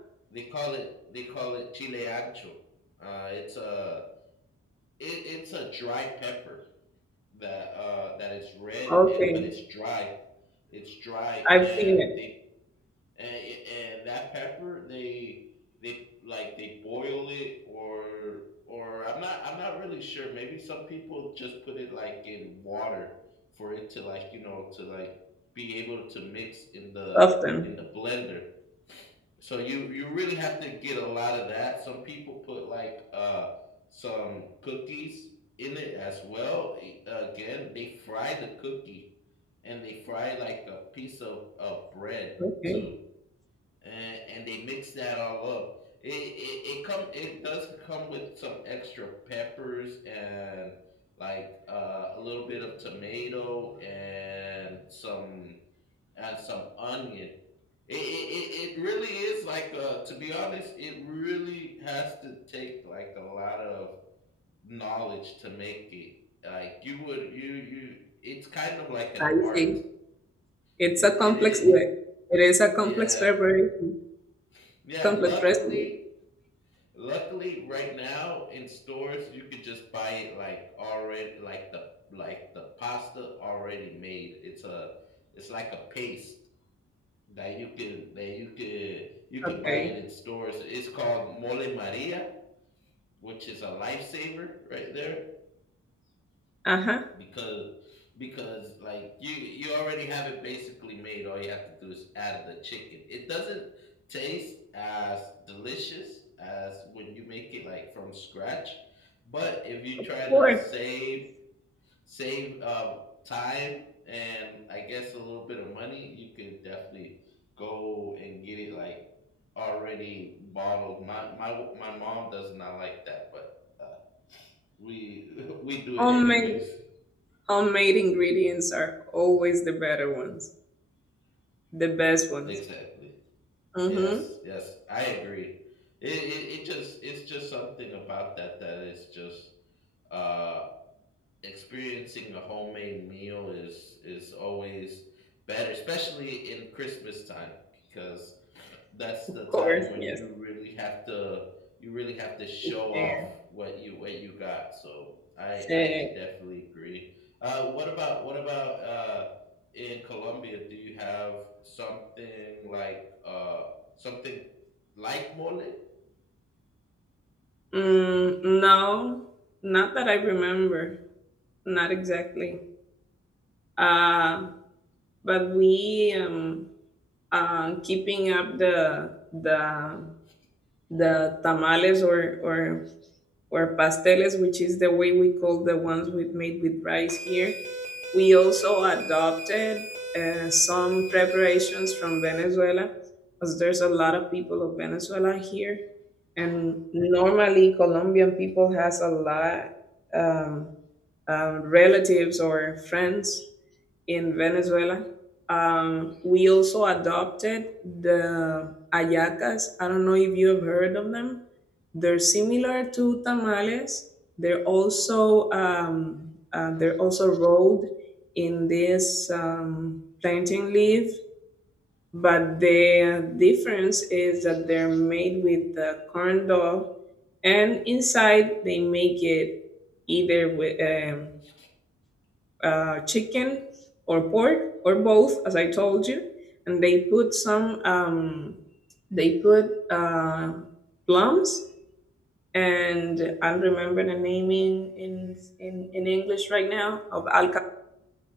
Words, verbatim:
They call it they call it chile ancho. Uh, it's a it, it's a dry pepper that uh, that is red, and but Okay, it's dry. It's dry, I've seen and it. they and, and that pepper they they like they boil it, or or I'm not I'm not really sure. Maybe some people just put it like in water for it to like you know to like be able to mix in the in Often. the blender. So you you really have to get a lot of that. Some people put like uh some cookies in it as well. Uh, Again, they fry the cookie, and they fry like a piece of, of bread Okay. too, and, and they mix that all up. It, it it come it does come with some extra peppers and like uh, a little bit of tomato and some and some onion. It, it, it really is like uh, to be honest, it really has to take like a lot of knowledge to make it. Like you would you you it's kind of like an I art. see. It's a It, it complex is. way. It is a complex Yeah. preparation, Yeah, complex recipe. luckily, luckily, right now in stores you could just buy it like already, like the like the pasta already made. It's a it's like a paste that you can that you could you could buy it Okay. in stores. It's called Mole Maria, which is a lifesaver right there, Uh huh. because because like you you already have it basically made. All you have to do is add the chicken. It doesn't taste as delicious as when you make it like from scratch, but if you try to Sure. save save uh, time and I guess a little bit of money, you could definitely go and get it like already bottled. My my my mom does not like that, but uh, we we do it Homemade anyways. homemade ingredients are always the better ones, the best ones. Exactly. Yes, Mm-hmm. yes, I agree. It, it, it just it's just something about that that is just uh experiencing a homemade meal is is always better, especially in Christmas time, because that's the Of course, time when yes. you really have to you really have to show off Yeah. what you what you got. So I I can Uh, definitely agree. Uh, what about what about uh, in Colombia? Do you have something like uh, something like mole? mm, no, not that I remember. Not exactly. Uh, but we um, uh, keeping up the the the tamales or or or pasteles, which is the way we call the ones we made with rice here. We also adopted uh, some preparations from Venezuela, because there's a lot of people of Venezuela here, and normally Colombian people has a lot um, um, relatives or friends in Venezuela. Um, we also adopted the ayacas. I don't know if you have heard of them. They're similar to tamales. They're also um, uh, they're also rolled in this um, plantain leaf, but the difference is that they're made with the corn dough, and inside they make it either with um, uh, chicken or pork or both, as I told you, and they put some um, they put uh, plums, and I don't remember the name in in in, in English right now of alca.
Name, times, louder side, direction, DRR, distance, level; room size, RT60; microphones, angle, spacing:
voice 1, 0.3-2.5 3.0-4.0 5.0-6.6 7.3-10.1 10.7-12.3 13.2-15.3 15.8-15.9 16.2-23.1 23.6-25.1 25.6-27.3 27.6-28.4 28.9-29.1 29.4-33.5 33.9-35.3 35.6-39.0 39.6-42.3 42.7-42.9 43.8-45.6 46.0-50.7 51.2-55.5 56.2-57.3 57.9-63.9 64.6-66.1 66.4-68.0 68.2-69.6 71.0-71.6 72.8-73.3 74.5-76.0 76.9-81.6 82.1-84.9 85.3-86.3 87.3-89.0 89.3-92.3 93.2-95.2 97.1-111.2 112.1-113.0 113.2-113.8 114.0-117.1 117.6-118.9 119.6-123.4 123.8-124.0 124.3-124.5 124.8-126.7 132.5-133.1 133.9-135.5 136.0-139.5 140.1-140.7 141.4-147.5 147.9-151.4 151.8-155.1 155.4-157.0 157.4-159.3 159.7-161.4 161.6-162.9 163.2-163.6 164.0-164.4 165.0-165.7 196.4-196.6 231.4-231.7, left 2 dB, 40° left, -2 dB, 1.7 m, -36 dB
voice 2, 8.9-9.5 11.4-12.1 27.1-27.7 42.4-42.9 69.2-69.8 70.8-71.9 72.3-73.9 75.0-75.9 89.4-89.9 96.6-97.0 110.3-110.6 126.0-126.6 127.5-130.4 131.7-132.5 133.7-134.2 149.5-150.2 152.9-153.2 155.7-156.1 167.7-169.2 169.6-170.9 171.7-172.6 173.8-174.5 175.2-176.7 177.3-180.1 180.9-182.8 183.5-187.5 188.1-189.8 190.1-192.9 193.4-195.8 196.4-199.7 200.1-200.7 201.3-203.4 204.1-205.0 205.5-211.4 211.9-214.0 214.4-217.9 218.4-220.0 220.2-221.1 222.1-226.8 227.4-229.5 230.1-231.3 232.6-233.6 234.1-236.2 236.7-238.5 239.1-240.6 241.1-241.6 242.5-247.6, right 1 dB, ahead, 7 dB, 0.7 m, -23 dB
sound 1, 187.1-192.4, right 1 dB, 25° right, 1.1 m, -35 dB
8.5 x 6.6 x 3.6 m, 0.81 s
wide cardioid pair, 150°, 29 cm